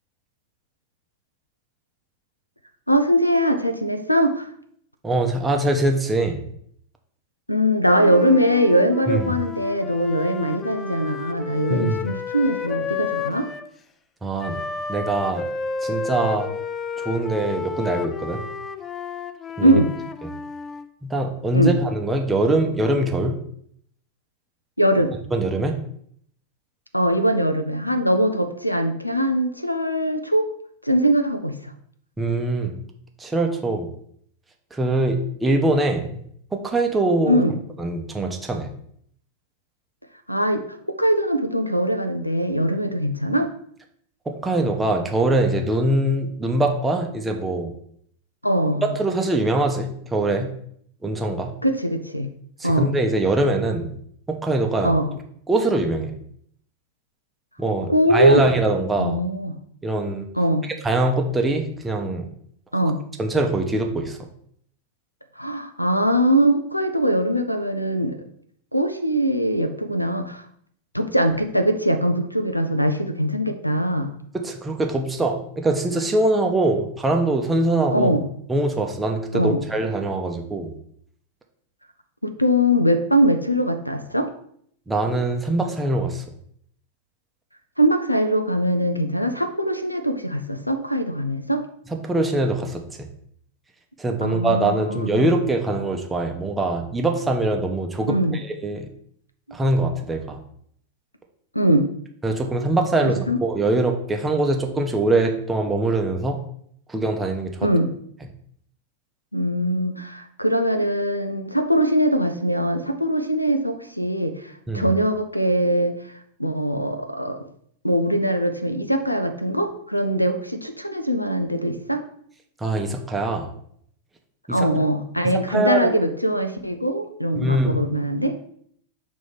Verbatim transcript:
어, 승재야, 잘 지냈어? 어, 자- 아, 잘 지냈지? 음, 나 여름에 여행 가려고 음. 하는데 너 여행 많이 다니잖아. 나 여행 좀 음. 추천해줘. 어디가 좋아? 아, 내가 진짜 좋은데 몇 군데 알고 있거든? 좀 얘기해 응, 줄게. 일단 언제 응, 가는 거야? 여름, 여름, 겨울? 여름. 이번 여름에? 어, 이번 여름에. 한 너무 덥지 않게 한 칠월 초쯤 생각하고 있어. 음, 칠월 초. 그, 일본에 홋카이도 가는 응. 건 정말 추천해. 아, 홋카이도는 보통 겨울에 가는데 여름에도 괜찮아? 홋카이도가 겨울에 이제 눈, 눈밭과 이제 뭐, 어, 눈밭으로 사실 유명하지, 겨울에. 온천가. 그치, 그치. 그치, 어, 근데 이제 여름에는 홋카이도가 어, 꽃으로 유명해. 뭐 꽃. 라일락이라던가 어, 이런 어, 되게 다양한 꽃들이 그냥 어. 홋카이도 전체를 거의 뒤덮고 있어. 아, 홋카이도가 여름에 가면은 꽃이 예쁘구나. 덥지 않겠다, 그치? 약간 북쪽이라서 날씨도 괜찮겠다. 그치, 그렇게 덥지도 않- 그러니까 진짜 시원하고 바람도 선선하고 어, 너무 좋았어. 난 그때 너무 어. 잘 다녀와가지고 보통 몇 박 며칠로 갔다 왔어? 나는 삼 박 사 일로 갔어. 삼 박 사 일로 가면은 괜찮아? 삿포로 시내도 혹시 갔었어? 홋카이도 가면서? 삿포로 시내도 갔었지. 그래서 뭔가 나는 좀 아, 여유롭게 가는 걸 좋아해. 뭔가 이 박 삼 일은 너무 음, 조급해 하는 것 같아, 내가. 음. 그래서 조금 삼 박 사 일로 그래서 삼, 잡고 여유롭게 한 곳에 조금씩 오랫동안 머무르면서 구경 다니는 게 좋았던 것 음, 같아. 음. 그러면은 삿포로 시내도 갔으면 삿포로 시내에서 혹시 음. 저녁에 뭐, 어, 뭐 우리나라로 치면 이자카야 같은 거? 그런데 혹시 추천해 줄 만한 데도 있어? 아, 이사카야. 어, 이사카, 어. 아예 이사카야, 간단하게 맥주 마시고 이런 거 음, 먹을 만한데?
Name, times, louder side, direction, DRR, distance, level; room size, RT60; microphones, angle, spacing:
voice 1, 2.9-4.5 7.5-13.5 19.6-19.9 21.5-21.7 24.8-25.1 26.9-30.5 30.8-31.7 37.3-37.6 40.3-43.5 48.4-48.8 51.6-52.3 52.6-52.9 54.8-55.2 57.9-58.4 59.0-59.6 60.3-60.6 62.7-63.0 65.4-68.2 68.7-70.4 70.9-74.1 77.9-78.3 79.3-79.6 82.2-84.3 87.8-91.6 94.2-95.2 98.1-98.4 99.5-99.6 101.5-101.9 103.0-103.4 107.6-107.9 109.3-116.0 116.4-117.4 117.8-122.0 124.5-128.4, equal, 90° left, 8 dB, 0.5 m, -21 dB
voice 2, 5.0-6.4 9.1-9.3 11.7-12.1 14.2-14.6 14.9-15.5 15.8-16.5 17.0-18.4 19.6-19.7 21.0-23.4 25.3-25.8 32.2-32.8 33.2-33.9 34.7-36.1 36.5-37.4 37.8-38.7 44.3-47.7 49.0-50.5 51.0-51.5 52.6-54.0 54.3-54.9 55.5-56.1 57.6-59.2 59.8-60.3 60.6-62.3 63.2-64.3 74.3-78.1 78.5-80.7 84.9-86.2 91.9-93.1 94.0-98.9 99.5-100.4 102.2-106.4 106.9-107.7 114.7-114.9 122.6-123.5 124.5-124.7 125.2-126.0 127.4-127.8, right 2 dB, 10° right, 3 dB, 0.9 m, -23 dB
Wind instrument woodwind instrument, 7.9-13.7 14.4-20.9, left 5 dB, 25° left, 0.4 m, -31 dB
6.2 x 3.1 x 5.3 m, 0.66 s
figure-of-eight pair, 90°, 0 cm